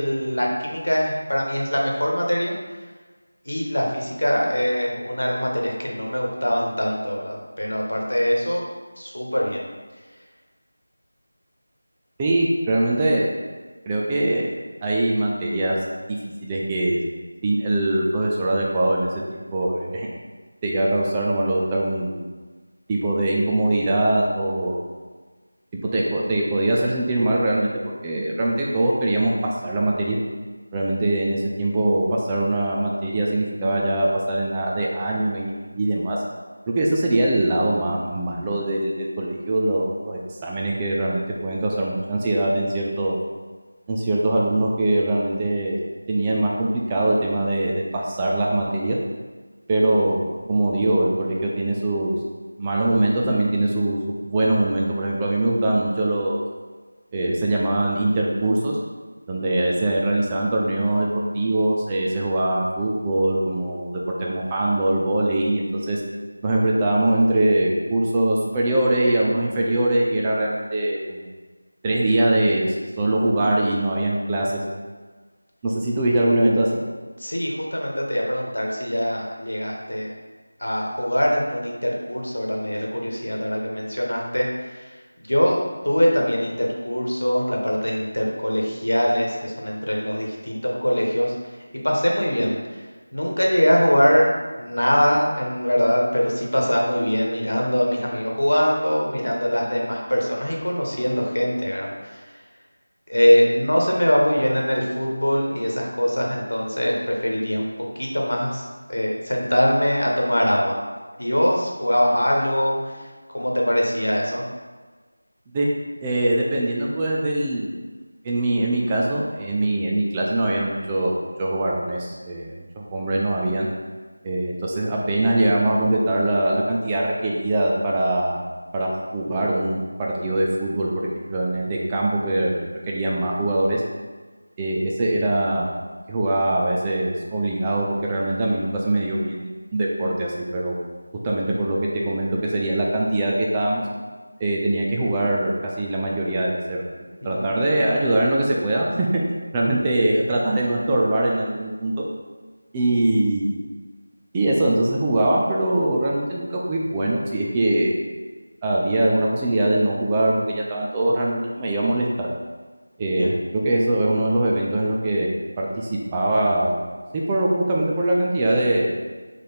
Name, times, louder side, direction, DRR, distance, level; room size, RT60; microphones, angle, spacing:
voice 1, 0.0-2.5 3.4-8.6 9.0-9.7 73.4-73.5 77.2-80.1 80.6-84.9 85.3-85.6 85.8-91.3 91.8-92.9 93.1-94.3 94.6-102.2 103.1-110.8 111.2-114.4 147.2-147.5 163.1-163.3, equal, 80° left, -1 dB, 1.1 m, -22 dB
voice 2, 12.2-13.3 13.9-14.6 14.8-15.8 16.4-17.0 17.4-20.1 20.6-22.2 22.9-24.8 25.7-27.7 28.0-30.2 30.7-36.2 36.7-43.2 43.9-45.8 46.1-49.0 49.7-52.1 52.6-54.0 54.2-56.4 57.1-58.8 59.3-66.0 66.4-71.3 71.8-74.6 75.6-76.7 115.5-115.7 116.0-117.7 118.2-123.7 124.2-128.5 128.7-133.8 134.6-135.8 136.1-140.8 141.2-143.8 144.4-146.9 147.2-149.2 149.5-151.9 152.7-153.6 154.3-157.9 158.6-162.3 163.0-165.3 165.6-166.8 167.1-169.0, right 1 dB, 15° right, -3 dB, 0.4 m, -22 dB
3.8 x 3.3 x 4.2 m, 1.4 s
figure-of-eight pair, 170°, 0 cm